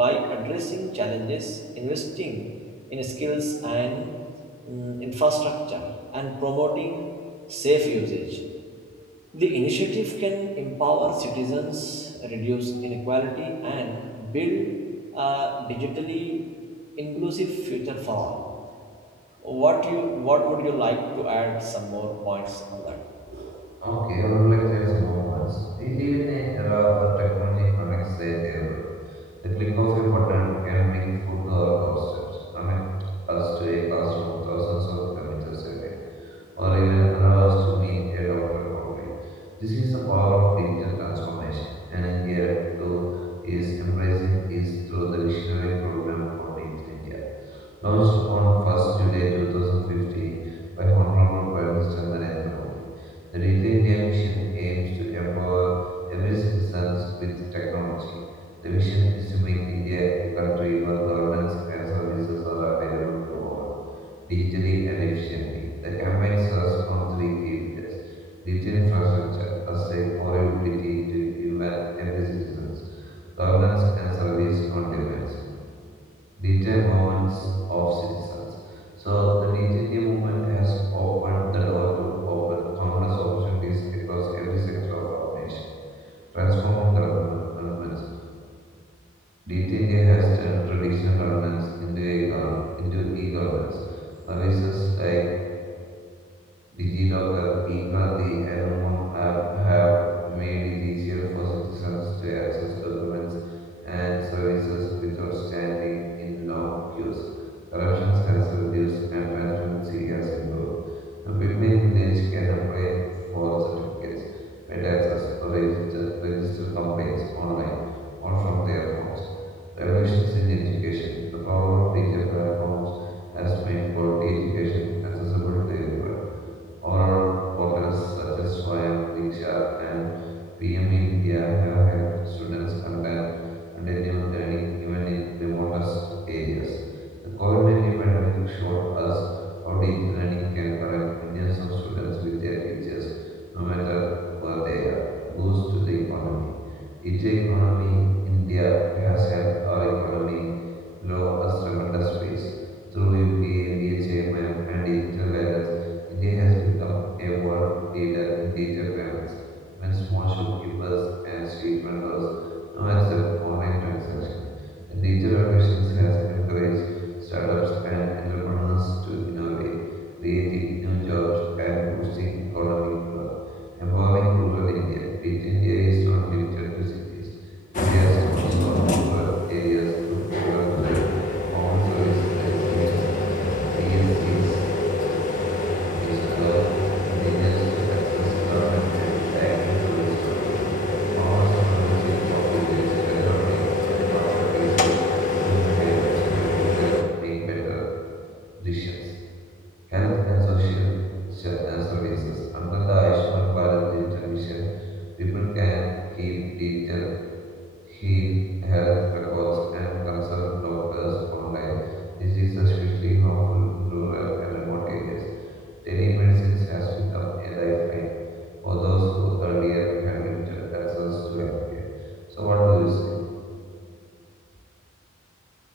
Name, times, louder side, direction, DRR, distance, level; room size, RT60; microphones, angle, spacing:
voice 1, 0.0-2.5 2.9-4.1 4.7-7.1 7.5-8.4 9.3-14.7 15.1-16.4 17.0-18.4 19.4-23.0, right 2 dB, 30° right, 3 dB, 2.3 m, -26 dB
voice 2, 23.8-28.8 29.1-32.8 33.3-35.9 36.2-58.2 58.6-63.7 64.3-75.4 76.4-85.6 86.3-88.0 89.5-95.3 96.7-107.3 107.7-117.8 118.2-119.3 119.8-126.2 126.8-130.3 130.6-133.3 133.7-136.0 136.3-144.1 144.4-145.0 145.3-150.5 151.0-152.5 152.9-159.3 159.8-177.3 177.8-183.4 183.6-184.6 186.0-190.6 191.1-197.9 198.6-199.1 199.9-201.0 201.3-204.9 205.2-207.2 207.9-215.3 215.8-218.1 218.6-221.8 222.4-223.1, right 1 dB, 50° right, -5 dB, 4.1 m, -24 dB
sound 1, 177.7-197.0, left 2 dB, 40° left, 2.1 m, -25 dB
23.0 x 14.0 x 9.4 m, 2.3 s
head